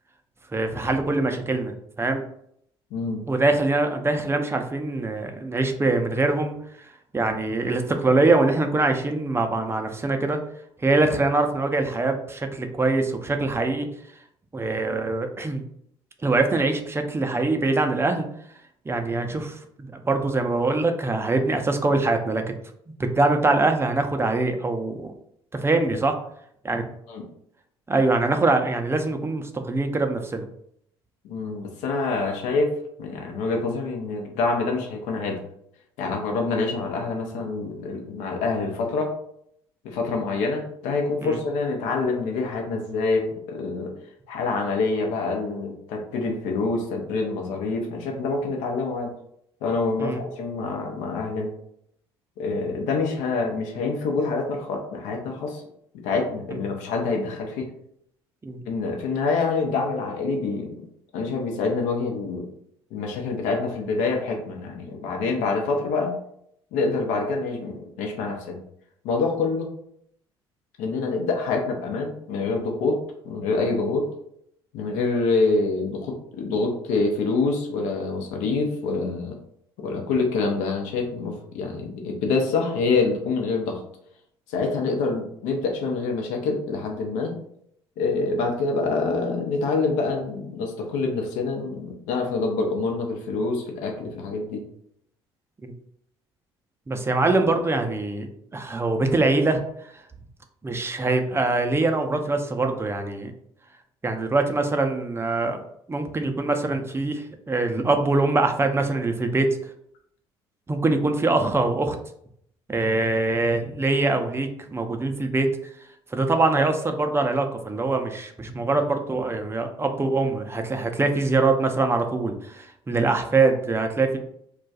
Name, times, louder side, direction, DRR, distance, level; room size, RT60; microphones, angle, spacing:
voice 1, 0.5-2.2 3.3-6.5 7.1-10.4 10.8-13.9 14.5-15.6 16.2-18.3 18.9-22.5 23.0-25.1 25.5-26.1 26.6-26.9 27.9-30.5 41.2-41.4 50.0-50.2 58.4-58.6 95.6-95.7 96.9-99.9 100.6-103.3 104.0-105.6 105.9-109.5 110.7-112.0 112.7-115.5 116.1-124.2, right 3 dB, 20° right, 5 dB, 0.5 m, -23 dB
voice 2, 2.9-3.2 27.1-27.2 31.2-32.7 33.0-35.4 36.0-39.1 39.8-43.9 44.3-49.1 49.6-51.5 52.4-55.6 56.0-57.7 58.7-60.8 61.1-62.5 62.9-66.1 66.7-68.6 69.0-69.7 70.8-74.1 74.7-79.4 79.8-83.8 84.5-87.3 88.0-94.6, left 3 dB, 70° left, 2 dB, 0.7 m, -26 dB
2.3 x 2.3 x 4.0 m, 0.71 s
hypercardioid pair, 60°, 13 cm